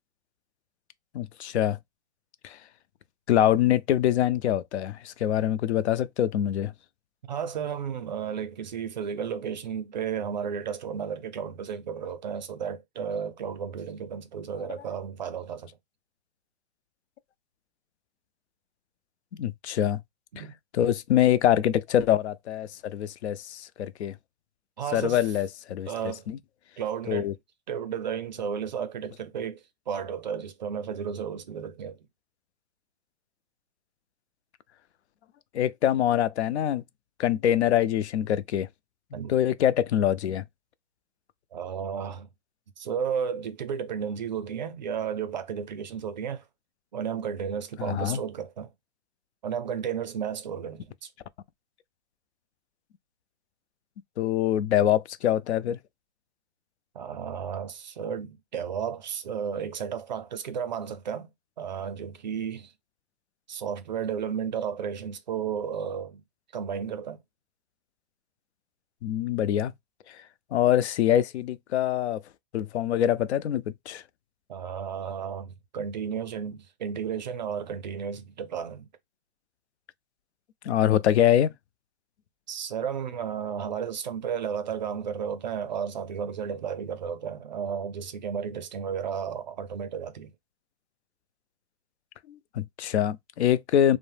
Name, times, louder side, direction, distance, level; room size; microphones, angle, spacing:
voice 1, 1.1-1.8 2.4-2.6 3.3-6.7 14.7-14.8 19.3-20.0 20.4-20.5 20.7-24.1 24.9-25.9 26.3-26.4 27.1-27.3 35.5-36.8 37.2-38.7 39.3-40.4 47.8-48.2 54.2-55.8 69.0-69.7 70.5-72.2 72.5-74.0 80.6-81.5 92.3-94.0, left 11 dB, 85° left, 0.5 m, -24 dB
voice 2, 7.3-15.8 20.3-20.6 24.8-25.2 25.9-26.2 26.8-27.3 27.7-32.0 39.1-39.4 41.5-42.3 42.8-46.4 46.9-48.7 49.4-51.1 56.9-61.3 61.6-62.7 63.5-66.2 66.5-67.2 74.5-78.9 82.5-90.3, right 7 dB, 45° right, 0.4 m, -33 dB
2.6 x 2.0 x 3.2 m
hypercardioid pair, 170°, 32 cm